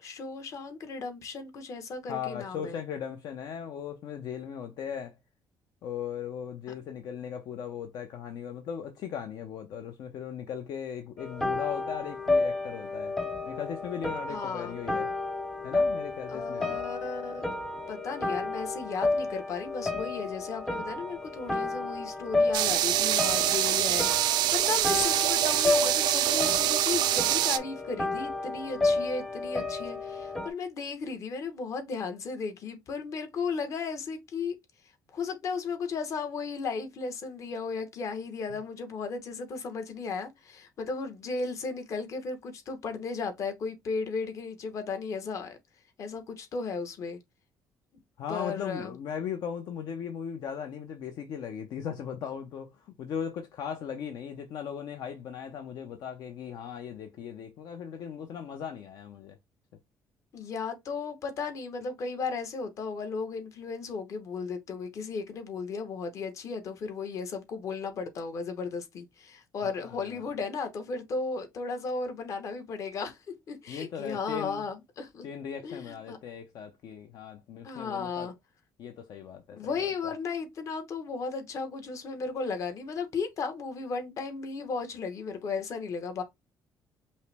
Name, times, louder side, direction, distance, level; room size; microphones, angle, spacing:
voice 1, 0.0-2.8 14.3-14.7 16.3-17.5 17.9-34.5 35.1-45.6 46.0-47.2 48.3-48.9 60.3-73.2 73.5-75.3 75.6-76.2 77.6-78.3 79.6-86.2, left 4 dB, 45° left, 0.9 m, -35 dB
voice 2, 2.1-5.2 5.8-13.1 13.5-15.1 15.6-16.8 48.2-59.3 69.6-70.2 73.7-74.7 75.2-78.3 78.8-79.7, left 8 dB, 65° left, 0.6 m, -38 dB
sound 1, 11.2-30.5, left 2 dB, 5° left, 0.5 m, -31 dB
sound 2, 22.5-27.6, right 13 dB, 75° right, 0.4 m, -25 dB
5.3 x 2.0 x 3.3 m
cardioid pair, 165°, 7 cm